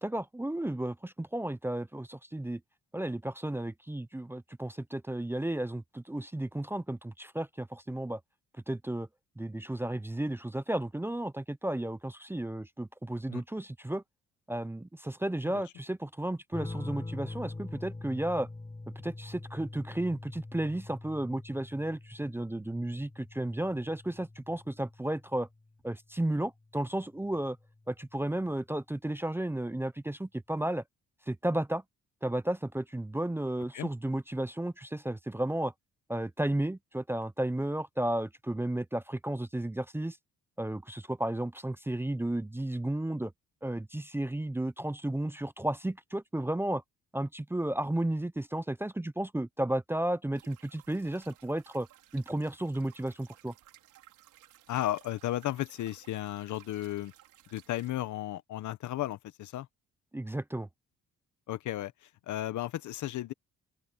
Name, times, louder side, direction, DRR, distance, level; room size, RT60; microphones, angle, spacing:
voice 1, 0.0-2.6 2.9-8.2 8.7-9.1 9.4-14.0 14.5-18.5 19.0-25.5 25.8-27.6 27.9-30.8 31.3-31.8 32.2-35.7 36.1-40.2 40.6-43.3 43.6-46.8 47.1-51.9 52.1-53.5 60.1-60.7, right 1 dB, 10° right, 0.6 m, -33 dB
sound 1, 16.5-25.6 27.0-27.6, left 2 dB, 15° left, 3.7 m, -44 dB
sound 2, 50.3-57.9, right 14 dB, 90° right, 4.5 m, -58 dB
voice 2, 54.7-57.1 57.5-59.7 61.5-63.3, left 14 dB, 75° left, 1.0 m, -34 dB
open air
cardioid pair, 90°, 30 cm